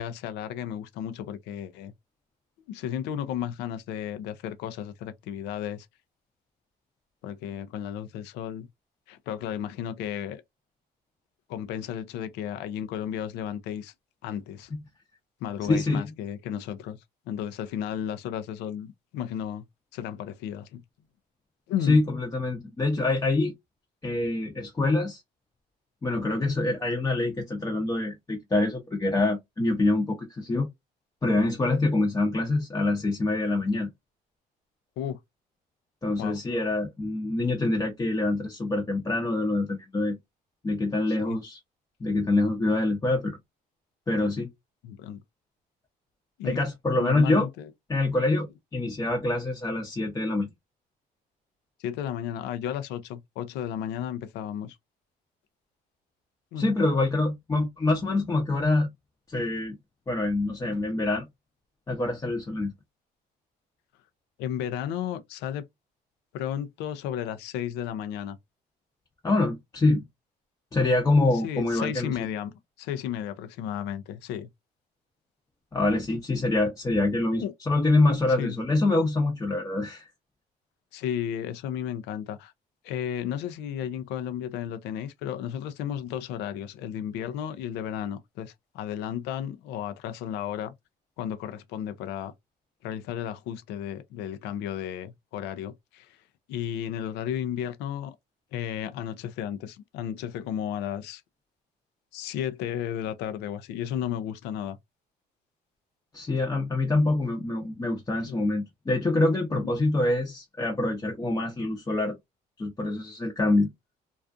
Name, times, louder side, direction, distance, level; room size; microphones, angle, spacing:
voice 1, 0.0-1.9 2.7-5.9 7.2-8.7 9.1-10.4 11.5-13.9 14.2-14.7 15.4-17.0 17.3-19.6 19.9-20.8 21.7-22.0 35.0-35.2 36.2-36.4 41.2-41.4 44.8-45.2 46.4-46.6 47.0-47.7 51.8-54.8 56.5-56.7 64.4-65.6 66.3-68.4 71.4-72.5 72.8-74.5 77.4-77.5 78.4-78.6 80.9-82.5 82.8-90.7 91.2-92.3 92.8-96.2 96.5-98.2 98.5-101.2 102.1-104.8 108.2-108.4 109.5-109.6, left 10 dB, 90° left, 0.4 m, -33 dB
voice 2, 15.6-16.0 21.8-23.5 24.0-25.2 26.0-30.7 31.2-33.9 36.0-40.2 40.6-41.6 42.0-43.4 44.1-44.5 46.4-47.5 47.9-50.5 56.6-58.9 59.3-59.8 60.1-61.3 61.9-62.7 69.2-70.0 70.7-72.1 75.7-80.1 106.1-112.1 112.6-113.7, left 2 dB, 20° left, 0.6 m, -25 dB
2.4 x 2.3 x 2.4 m
cardioid pair, 110°, 17 cm